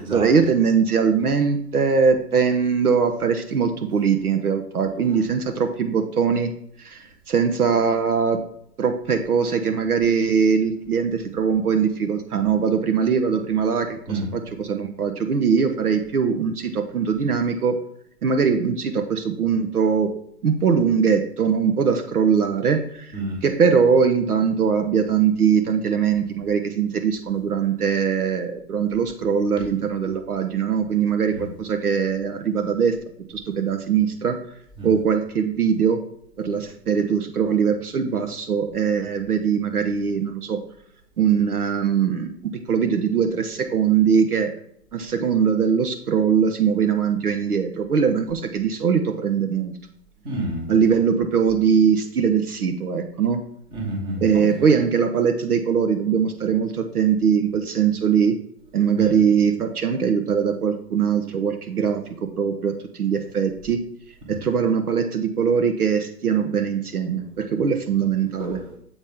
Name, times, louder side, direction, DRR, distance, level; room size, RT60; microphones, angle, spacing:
voice 1, 0.0-6.5 6.8-8.4 8.8-17.7 18.2-20.1 20.4-23.1 23.4-33.0 33.3-34.4 34.8-36.0 36.4-40.6 41.2-42.3 42.7-44.5 44.9-49.7 50.7-53.4 54.2-58.4 58.7-62.0 62.4-63.9 64.3-68.6, right 6 dB, 65° right, 6 dB, 0.8 m, -21 dB
voice 2, 50.2-50.7 53.7-54.7 58.9-59.1 63.1-63.2 64.3-64.4 68.2-68.8, right 1 dB, 10° right, -3 dB, 1.1 m, -30 dB
7.2 x 4.1 x 3.6 m, 0.70 s
figure-of-eight pair, 135°, 48 cm